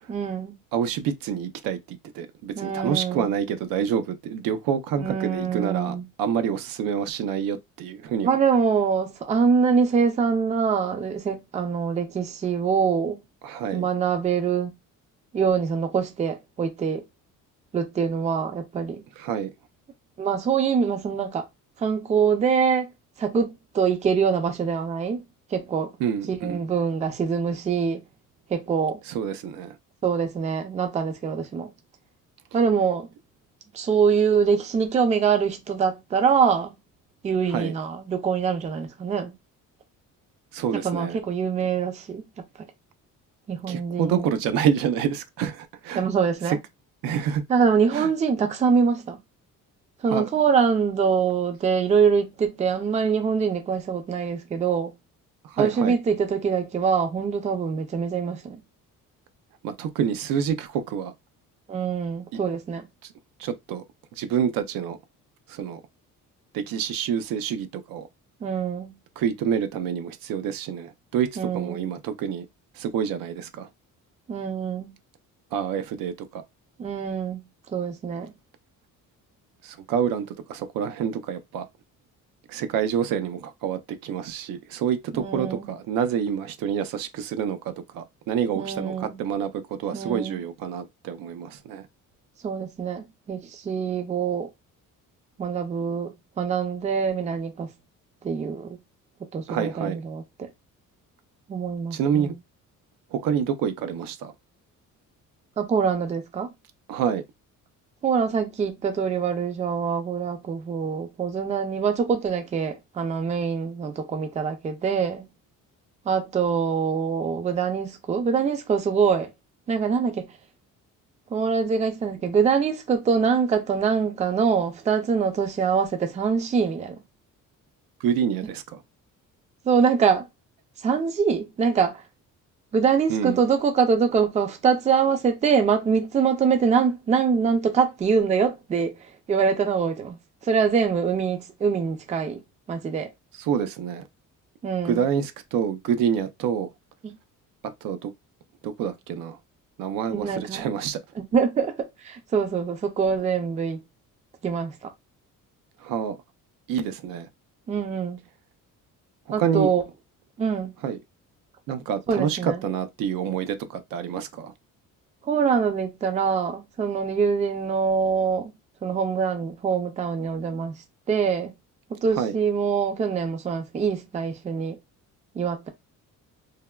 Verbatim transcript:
うん。アウシュビッツに行きたいって言ってて、う別に楽しくはん。ないけど大丈夫って、旅行感う覚で行くならん。あんまりおすすめはしないよっていうふうには。まあでも、そあんなに凄惨な、れせ、あの、歴史をはい。学べるようにその残しておいてるっていうのは、やっぱり、はい。まあそういう意味は、そのなんか、観光でサクッと行けるような場所ではない。結構、うんうん。気分が沈むし、結構、そうですね。そうですね、なったんですけど、私も。まあでも、そういう歴史に興味がある人だったら、有意義はい。な旅行になるんじゃないですかね。そうやっぱまあ結ですね。構有名だし、やっぱり。日本結構どこ人。ろじゃないじゃないですか。でもそうですせっね。か なんかでも日本人たくさん見ました。そのあ、ポーランドでいろいろ行ってて、あんまり日本人で詳したことないですけど、アウシュはいはい。ビッツ行った時だけは、ほんと多分めちゃめちゃいましたね。まあ、特に数軸国はうん、いそうですね。ちょ、ちょっと自分たちのその歴史修正主義とかをうん、食い止めるためにも必要ですしね。ドイツとかもうん、今特にすごいじゃないですか。うん、アーエフディー とか。うん、そうですね。そう、ガウラントとかそこら辺とかやっぱ世界情勢にも関わってきますし、そういったところとうん、か、なぜ今人に優しくするのかとか、何がう起きたのかっん、て学ぶことはすごい重うん、要かなって思いますね。そうですね。歴史を学ぶ、学んで未来に生かすっていうことすごい大事はいはい。だなって思いますね。ちなみに他にどこ行かれました？あ、ポーランドですか？はい。ポーランドさっき言った通りワルシャワ、ゴラクフ、ポズナにはちょこっとだけあのメインのとこ見ただけで、あと、グダニスクグダニスクはすごい。なんかなんだっけ、友達が言ってたんですけど、グダニスクとなんかとなんかの二つの都市合わせて スリーシー みたいな。グディニアですか？そう、なんか、スリージー? なんか、グダニスクとうん。どこかとどこかを二つ合わせて、ま、三つまとめてなん、なん、なんとかって言うんだよって言われたのを覚えてます。それは全部海にち、海に近い町で。そうですね。グダうん。インスクとグディニャと、あとど、どこだっけな。名前忘れちゃなんか いました。そうそうそう、そこを全部行きました。はあ、いいですね。うんうん。あ他に、と、うん、はい、なんかそうですね。楽しかったなっていう思い出とかってありますか？ポーランドで言ったら、その友人の、そのホームタウン、ホームタウンにお邪魔して、今はい。年も去年もそうなんですけど、イースター一緒に祝った。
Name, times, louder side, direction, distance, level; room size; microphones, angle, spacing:
voice 1, 0.1-0.6 2.6-3.3 5.0-6.1 8.2-13.2 13.7-14.7 15.3-17.0 17.7-19.0 20.2-21.5 21.8-22.9 23.2-25.2 25.5-25.9 26.3-28.0 28.5-29.0 30.0-31.7 32.5-33.1 33.7-36.8 37.2-39.3 40.7-42.2 43.5-44.3 45.9-46.6 47.5-49.2 50.0-54.9 55.6-58.6 61.7-62.8 68.4-69.0 71.4-71.9 74.3-74.9 76.8-77.4 77.7-78.3 85.2-85.7 88.5-89.2 89.9-90.4 92.4-94.5 95.4-97.7 98.2-98.8 99.3-100.5 101.5-102.4 105.6-106.5 108.0-115.3 116.1-119.3 119.7-120.3 121.3-127.0 129.7-130.3 130.8-132.0 132.7-138.9 139.3-140.2 140.4-142.4 142.7-143.1 144.6-145.1 150.1-150.6 151.2-153.8 154.4-154.7 157.7-158.2 159.3-159.8 160.4-160.8 162.1-162.6 165.2-168.5 168.8-170.8 171.1-171.5 172.0-174.8 175.4-175.7, right 6 dB, 20° right, 0.4 m, -24 dB
voice 2, 0.7-8.3 13.4-13.8 19.2-19.5 26.0-26.6 29.1-29.7 37.5-37.7 40.5-41.2 43.7-46.1 46.5-46.6 47.0-47.4 47.9-48.1 50.1-50.3 55.4-55.9 59.6-61.1 63.4-63.8 64.2-65.0 65.5-65.8 66.5-68.0 69.2-71.3 71.5-72.5 72.8-73.7 75.5-76.4 79.6-81.7 82.5-87.6 87.9-89.5 89.8-91.8 99.5-100.0 101.9-102.3 103.1-104.3 106.9-107.2 128.0-128.8 133.1-133.4 143.4-144.0 144.8-146.7 147.8-148.1 148.6-149.4 149.8-151.0 155.8-156.2 156.7-157.3 159.4-159.7 160.8-161.0 161.7-164.5 172.2-172.3, right 8 dB, 80° right, 0.6 m, -27 dB
3.3 x 2.2 x 2.2 m
cardioid pair, 165°, 33 cm